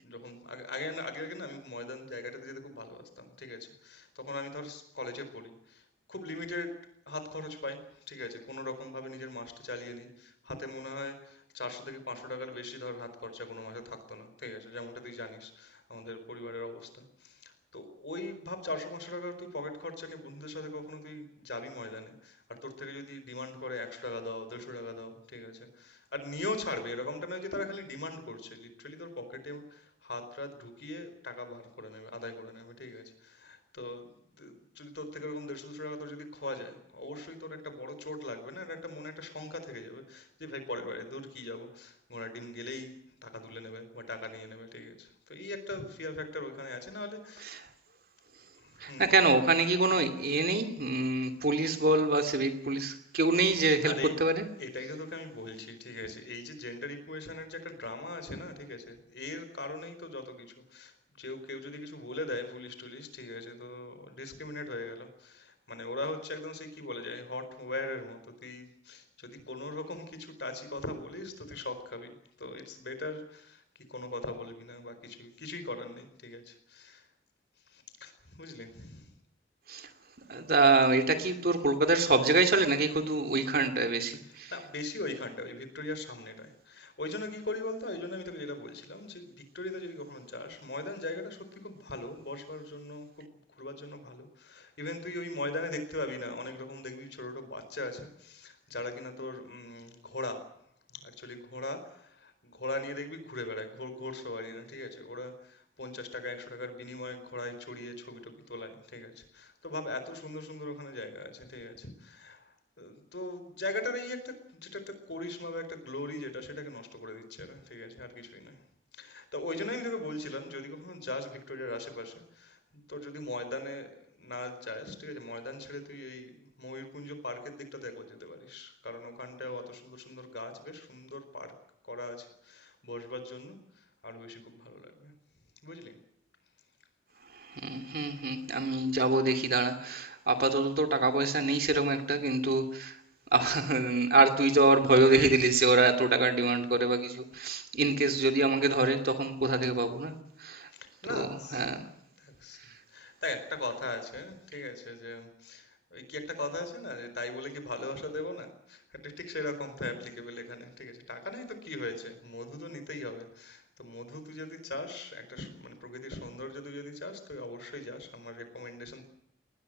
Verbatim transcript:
যখন আগে আগে না আগে আগে না আমি ময়দান জায়গাটাতে যেতে খুব ভালোবাসতাম, ঠিক আছে? তখন আমি ধর কলেজে পড়ি, খুব লিমিটেড হাত খরচ পাই, ঠিক আছে, কোনো রকম ভাবে নিজের মাসটা চালিয়ে নিই। হাতে মনে হয় চারশো থেকে পাঁচশো টাকার বেশি ধর হাত খরচা কোনো মাসে থাকতো না, ঠিক আছে, যেমনটা তুই জানিস আমাদের পরিবারের অবস্থা। তো ওই ভাব চারশো পাঁচশো টাকা তুই পকেট খরচা নিয়ে বন্ধুদের সাথে কখনো তুই যাবি ময়দানে, আর তোর থেকে যদি ডিমান্ড করে একশো টাকা দাও, দেড়শো টাকা দাও, ঠিক আছে, আর নিয়েও ছাড়বে, এরকমটা নয় যে তারা খালি ডিমান্ড করছে, লিটারালি তোর পকেটে হাত টাত ঢুকিয়ে টাকা বার করে নেবে, আদায় করে নেবে, ঠিক আছে। তো ত- যদি তোর থেকে ওরকম দেড়শো দুশো টাকা তোর যদি খোয়া যায়, অবশ্যই তোর একটা বড় চোট লাগবে না, আর একটা মনে একটা শঙ্কা থেকে যাবে যে ভাই পরের বারে দূর কি যাবো, ঘোড়া ডিম গেলেই টাকা তুলে নেবে বা টাকা নিয়ে নেবে, ঠিক আছে। তো এই একটা ফিয়ার ফ্যাক্টর ওইখানে আছে, না হলে হুম। না কেন, ওখানে কি কোনো এ নেই, উম, পুলিশ বল বা সিভিক পুলিশ কেউ নেই যে হেল্প আরে করতে পারে? এটাই তো তোকে আমি বলছি, ঠিক আছে, এই যে জেন্ডার ইকুয়েশনের যে একটা ড্রামা আছে না, ঠিক আছে, এর কারণেই তো যত কিছু। কেউ কেউ যদি কিছু বলে দেয় পুলিশ টুলিশ, ঠিক আছে, তো ডিসক্রিমিনেট হয়ে গেল। মানে ওরা হচ্ছে একদম সেই কি বলে যায় হট ওয়্যারের মতো, তুই যদি কোনো রকম কিছু টাচি কথা বলিস তো তুই সব খাবি। তো ইটস বেটার কি কোনো কথা বলবি না বা কিছু কিছুই করার নেই, ঠিক আছে, বুঝলি? তা এটা কি তোর কলকাতার সব জায়গায় চলে নাকি শুধু ওইখানটায় বেশি? না, বেশি ওইখানটা, ওই ভিক্টোরিয়ার সামনেটায়। ওই জন্য কি করি বলতো, ওই জন্য আমি তোকে যেটা বলছিলাম যে ভিক্টোরিয়াতে যদি কখনো যাস, ময়দান জায়গাটা সত্যি খুব ভালো বসবার জন্য, খুব ঘুরবার জন্য ভালো। ইভেন তুই ওই ময়দানে দেখতে পাবি না, অনেক রকম দেখবি ছোট ছোট বাচ্চা আছে যারা কিনা তোর উম, ঘোড়া, অ্যাকচুয়ালি ঘোড়া ঘোড়া নিয়ে দেখবি ঘুরে বেড়ায়, ঘোড় ঘোড়সওয়ারিরা, ঠিক আছে, ওরা পঞ্চাশ টাকা একশো টাকার বিনিময়ে ঘোড়ায় চড়িয়ে ছবি টবি তোলায়, ঠিক আছে। তো ভাব এত সুন্দর সুন্দর ওখানে জায়গা আছে, ঠিক আছে। তো জায়গাটার এই একটা যেটা একটা করিশ্মা বা একটা গ্লোরি যেটা, সেটাকে নষ্ট করে দিচ্ছে এরা, ঠিক আছে, আর কিছুই নয়। তো ওই জন্যই আমি তোকে বলছিলাম যদি কখনো যাস ভিক্টোরিয়ার আশেপাশে, তোর যদি ময়দানে না যাস, ঠিক আছে, ময়দান ছেড়ে তুই এই ময়ূরকুঞ্জ পার্কের দিকটাতে একবার যেতে পারিস, কারণ ওখানটায় অত সুন্দর সুন্দর গাছ, বেশ সুন্দর পার্ক করা আছে বসবার জন্য, আরো বেশি খুব ভালো লাগবে, বুঝলি? হুম হুম হুম, আমি যাব দেখি, দাঁড়া। আপাতত তো টাকা পয়সা নেই সেরকম একটা, কিন্তু আহ, আর তুই তো আর ভয়ও দেখিয়ে দিলিস যে ওরা এত টাকা ডিমান্ড করে বা কিছু। ইন কেস যদি আমাকে ধরে তখন কোথা থেকে পাবো, না? তো না, হ্যাঁ। তাই একটা কথা আছে, ঠিক আছে, যে ওই কি একটা কথা আছে না, যে তাই বলে কি ভালোবাসা দেবো না, এটা ঠিক সেরকম তো অ্যাপ্লিকেবল এখানে, ঠিক আছে। টাকা নেই তো কি হয়েছে, মধু তো নিতেই হবে। তো মধু তুই যদি চাস, একটা সু- মানে প্রকৃতির সৌন্দর্য তুই যদি চাস, তুই অবশ্যই যাস, আমার রেকমেন্ডেশন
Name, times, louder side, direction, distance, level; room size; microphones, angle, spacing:
voice 1, 0.0-6.7 7.1-7.8 8.1-42.9 43.2-47.6 48.6-49.3 53.8-54.2 54.6-77.1 77.7-79.1 84.1-100.4 100.9-118.6 118.9-131.5 131.8-135.1 135.6-135.9 150.7-151.6 152.2-152.6 152.9-169.1, left 2 dB, 70° left, 4.6 m, -40 dB
voice 2, 48.8-53.9 54.2-54.4 79.7-79.9 80.3-84.5 137.5-142.9 143.3-150.1 150.4-150.7 151.1-151.3 151.5-151.8, right 3 dB, 55° right, 2.6 m, -26 dB
21.0 x 19.0 x 7.9 m
head